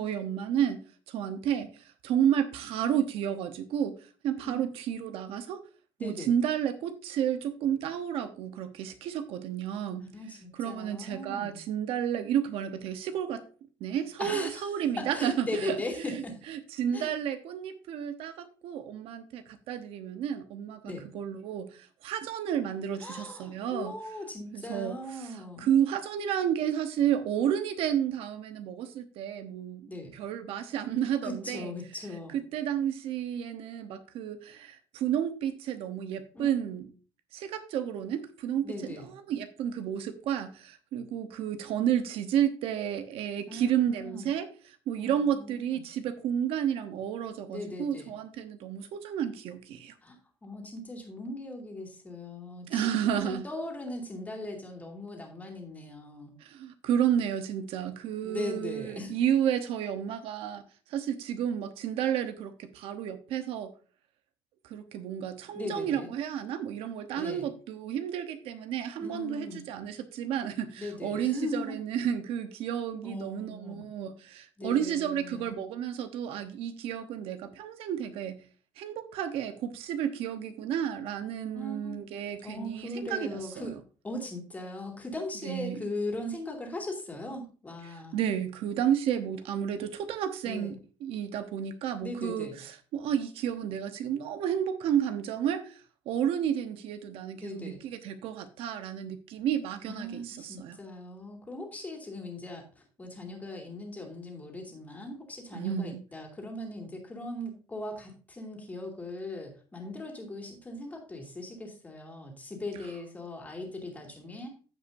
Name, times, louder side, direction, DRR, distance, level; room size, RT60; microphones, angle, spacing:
voice 1, 0.0-5.6 6.0-10.1 10.5-13.4 13.8-15.8 16.1-23.9 24.5-31.7 32.3-36.9 37.3-44.5 44.9-49.9 52.7-53.4 56.4-60.6 60.9-63.7 64.6-78.4 78.8-83.7 85.4-85.8 87.9-90.7 91.0-100.8 105.5-106.0, right 9 dB, 75° right, 9 dB, 1.0 m, -31 dB
voice 2, 10.1-11.6 14.2-14.7 15.0-16.4 16.9-17.2 20.8-21.1 23.0-25.7 29.9-30.1 31.2-32.4 36.3-36.5 38.6-39.1 43.5-44.2 45.0-45.5 47.5-48.2 50.0-56.3 58.2-59.1 65.5-66.1 67.2-67.5 69.0-69.6 70.8-71.8 73.0-73.8 74.6-75.5 81.5-82.0 82.4-83.7 84.0-88.2 90.4-90.8 92.0-92.6 97.4-97.8 99.8-114.6, left 2 dB, 15° left, 1 dB, 2.6 m, -39 dB
15.5 x 5.4 x 2.7 m, 0.37 s
cardioid pair, 140°, 10 cm